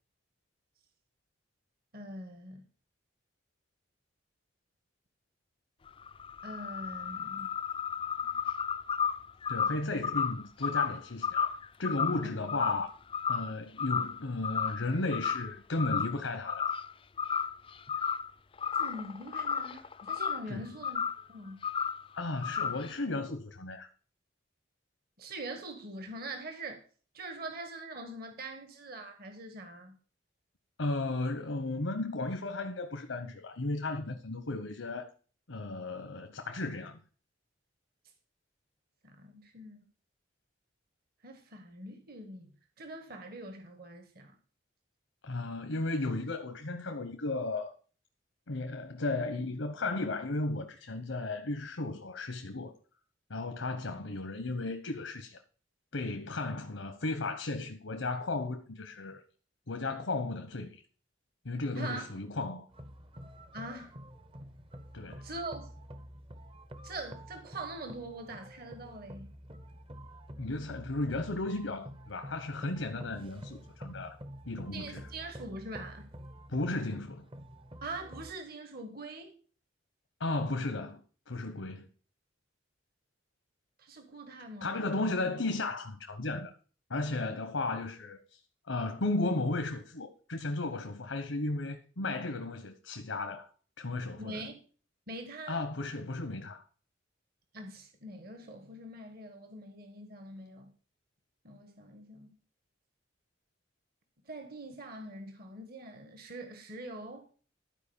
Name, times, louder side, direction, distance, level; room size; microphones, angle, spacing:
voice 1, 1.9-2.6 6.4-7.5 12.2-12.3 18.8-21.0 21.3-21.6 25.2-26.8 27.1-30.0 39.0-39.8 41.2-42.5 42.8-44.3 61.8-62.2 63.5-63.9 65.2-65.7 66.8-69.3 74.7-76.1 77.8-79.3 83.8-84.7 94.2-94.5 95.1-95.6 97.5-100.7 101.4-102.3 104.3-107.3, right 2 dB, 50° right, 1.4 m, -43 dB
sound 1, 5.9-13.5 13.8-14.2 14.4-15.5 15.8-16.1 16.5-16.9 17.2-18.3 18.6-20.5 20.8-21.2 21.6-22.0 22.4-22.9, left 7 dB, 25° left, 0.4 m, -33 dB
voice 2, 9.5-12.9 13.3-16.7 20.5-20.7 22.1-23.9 30.8-35.1 35.5-37.0 45.2-47.7 48.5-52.7 53.3-55.4 55.9-59.2 59.7-60.8 61.4-62.7 64.9-65.2 70.4-74.2 74.5-75.0 76.5-77.3 80.2-81.0 81.3-81.9 84.6-86.5 86.9-88.4 88.7-93.5 93.8-94.4 95.5-96.6, left 2 dB, 80° left, 1.1 m, -34 dB
sound 2, 62.7-78.3, equal, 30° right, 0.8 m, -48 dB
12.5 x 4.8 x 7.0 m
head